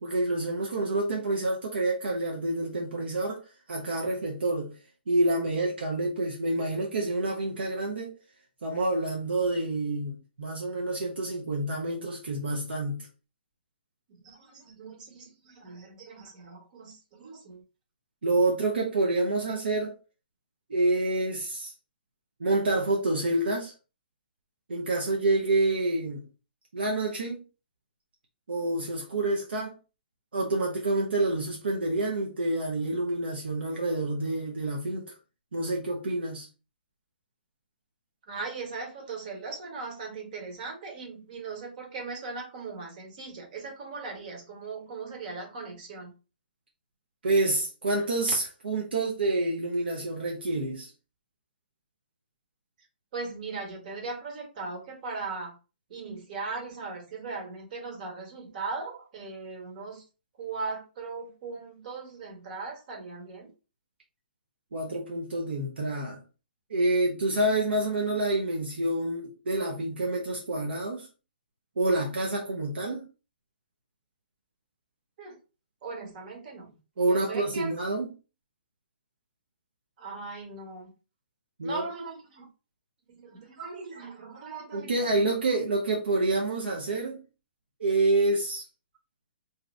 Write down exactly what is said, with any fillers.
porque lo hacemos con un solo temporizador, tocaría cambiar desde el temporizador a cada reflector. Y la medida del cable, pues me imagino que si es una finca grande, estamos hablando de más o menos ciento cincuenta metros, que es bastante. Lo otro que podríamos hacer es montar fotoceldas en caso llegue la noche o se oscurezca, automáticamente las luces prenderían y te daría iluminación alrededor de, de la finca. No sé qué opinas. Ay, esa de fotocelda suena bastante interesante y, y no sé por qué me suena como más sencilla. ¿Esa cómo la harías? ¿Cómo, cómo sería la conexión? Pues, ¿cuántos puntos de iluminación requieres? Pues mira, yo tendría proyectado que para iniciar y saber si realmente nos da resultado, eh, unos cuatro puntos de entrada estarían bien. Cuatro puntos de entrada. Eh, ¿tú sabes más o menos la dimensión de la finca en metros cuadrados? ¿O la casa como tal? Hmm, honestamente no. ¿O un Yo sé que, aproximado? ay no, no, No. no, no, no. Es que ahí lo que, lo que podríamos hacer es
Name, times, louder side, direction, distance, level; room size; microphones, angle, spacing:
voice 1, 0.0-3.4 3.7-4.7 5.1-8.1 8.6-13.1 18.2-19.9 20.7-21.7 22.4-23.7 24.7-26.2 26.7-27.4 28.5-29.7 30.3-35.1 35.5-36.5 47.2-50.9 64.7-66.2 66.7-71.1 71.8-73.0 77.0-78.1 81.6-81.8 84.7-87.2 87.8-88.6, right 2 dB, 75° right, 0.8 m, -28 dB
voice 2, 14.2-17.6 38.3-46.1 53.1-55.5 55.9-60.0 60.4-63.5 75.2-75.4 75.8-77.7 80.0-80.9 81.6-82.5 83.2-85.0, right 4 dB, 50° right, 1.3 m, -39 dB
2.8 x 2.5 x 3.1 m
hypercardioid pair, 130°, 6 cm